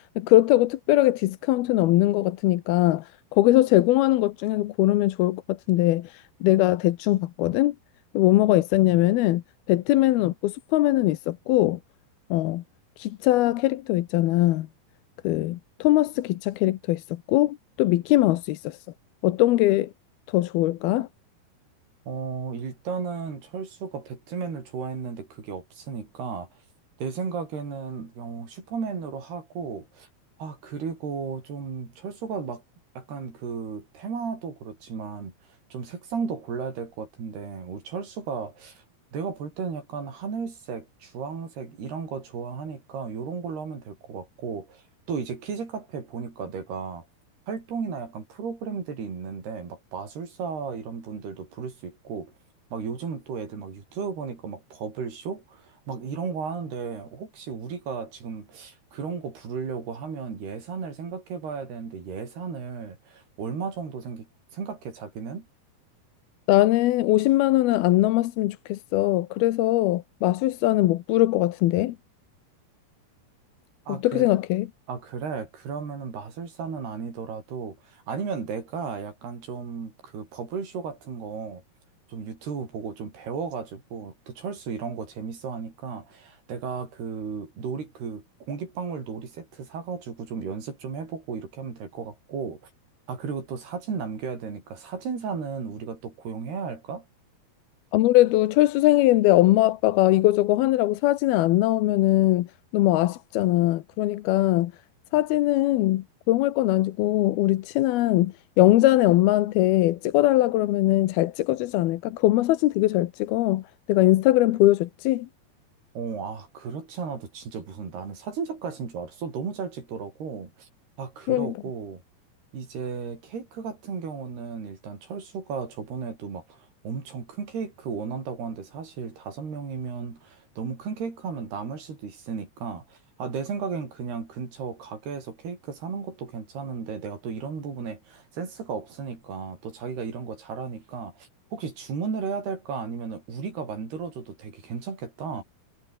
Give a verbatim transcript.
그렇다고 특별하게 디스카운트는 없는 것 같으니까 거기서 제공하는 것 중에서 고르면 좋을 것 같은데 내가 대충 봤거든. 뭐뭐가 있었냐면은 배트맨은 없고 슈퍼맨은 있었고 어 기차 캐릭터 있잖아. 그 토머스 기차 캐릭터 있었고 또 미키 마우스 있었어. 어떤 게 더 좋을까? 어, 일단은 철수가 배트맨을 좋아했는데 그게 없으니까 내 생각에는 어, 슈퍼맨으로 하고 아, 그리고 좀 철수가 막 약간 그 테마도 그렇지만 좀 색상도 골라야 될 것 같은데 우리 철수가 내가 볼 때는 약간 하늘색, 주황색 이런 거 좋아하니까 이런 걸로 하면 될 것 같고 또 이제 키즈 카페 보니까 내가 활동이나 약간 프로그램들이 있는데 막 마술사 이런 분들도 부를 수 있고 막 요즘은 또 애들 막 유튜브 보니까 막 버블쇼 막 이런 거 하는데 혹시 우리가 지금 그런 거 부르려고 하면 예산을 생각해 봐야 되는데 예산을 얼마 정도 생각, 생각해 자기는? 나는 오십만 원은 안 넘었으면 좋겠어. 그래서 마술사는 못 부를 것 같은데. 아, 어떻게 그, 생각해? 아, 그래. 그러면은 마술사는 아니더라도, 아니면 내가 약간 좀 그 버블쇼 같은 거 좀 유튜브 보고 좀 배워가지고, 또 철수 이런 거 재밌어 하니까, 내가 그 놀이, 그 공기방울 놀이 세트 사가지고 좀 연습 좀 해보고 이렇게 하면 될 것 같고, 아, 그리고 또 사진 남겨야 되니까 사진사는 우리가 또 고용해야 할까? 아무래도 철수 생일인데 엄마 아빠가 이거저거 하느라고 사진은 안 나오면은 너무 아쉽잖아. 그러니까 사진은 고용할 건 아니고 우리 친한 영자네 엄마한테 찍어달라 그러면은 잘 찍어주지 않을까? 그 엄마 사진 되게 잘 찍어. 내가 인스타그램 보여줬지? 어, 아, 그렇지 않아도 진짜 무슨 나는 사진작가신 줄 알았어. 너무 잘 찍더라고. 아, 그러니까 그러고 이제 케이크 같은 경우는 일단 철수가 저번에도 막 엄청 큰 케이크 원한다고 하는데 사실 다섯 명이면 너무 큰 케이크 하면 남을 수도 있으니까 아, 내 생각엔 그냥 근처 가게에서 케이크 사는 것도 괜찮은데 내가 또 이런 부분에 센스가 없으니까 또 자기가 이런 거 잘하니까 혹시 주문을 해야 될까 아니면 우리가 만들어줘도 되게 괜찮겠다.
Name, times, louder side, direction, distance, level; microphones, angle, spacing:
voice 1, 0.2-7.8 8.1-9.4 9.7-11.8 12.3-12.6 13.0-14.7 15.2-18.8 19.2-19.9 20.3-21.1 66.5-72.0 73.9-74.7 97.9-102.5 102.7-104.7 105.1-115.3 121.3-121.5, left 16 dB, 80° left, 2.8 m, -21 dB
voice 2, 22.1-26.5 27.0-30.1 30.4-32.6 33.0-35.3 35.7-38.8 39.1-44.8 45.1-47.1 47.5-52.3 52.7-65.5 73.9-74.3 74.9-81.6 82.1-92.7 93.1-97.1 116.0-120.7 121.0-122.0 122.5-145.4, right 5 dB, 85° right, 7.4 m, -34 dB
omnidirectional pair, 4.5 m